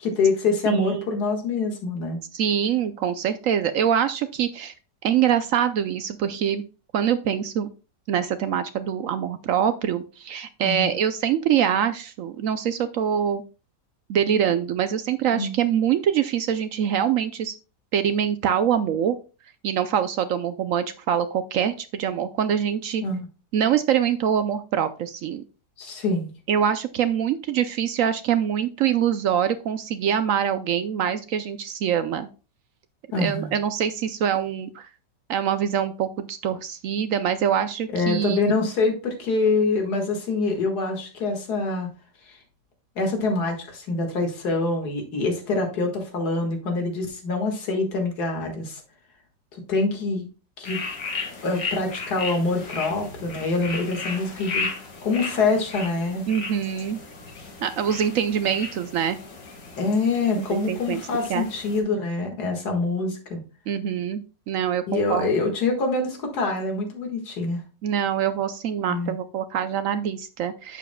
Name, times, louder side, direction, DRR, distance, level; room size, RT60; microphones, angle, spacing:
voice 1, 0.0-2.2 10.6-10.9 15.3-15.5 23.0-23.2 25.8-26.3 33.1-33.6 37.9-41.9 42.3-42.4 43.0-48.8 49.7-50.2 50.6-50.8 51.4-56.2 59.8-63.4 64.9-67.6 68.9-69.1, left 3 dB, 65° left, 2 dB, 2.2 m, -25 dB
voice 2, 0.7-1.0 2.3-4.7 5.0-6.6 6.9-7.7 8.1-13.4 14.1-17.5 17.9-19.2 19.6-23.0 23.5-25.4 26.5-32.3 33.2-34.9 35.3-38.4 56.3-57.0 57.6-59.2 60.4-61.0 61.3-61.5 63.7-65.3 67.8-70.8, right 9 dB, 70° right, 11 dB, 0.7 m, -24 dB
sound 1, 50.6-61.8, left 4 dB, 85° left, 2.4 m, -35 dB
10.5 x 7.0 x 2.2 m, 0.33 s
omnidirectional pair, 1.8 m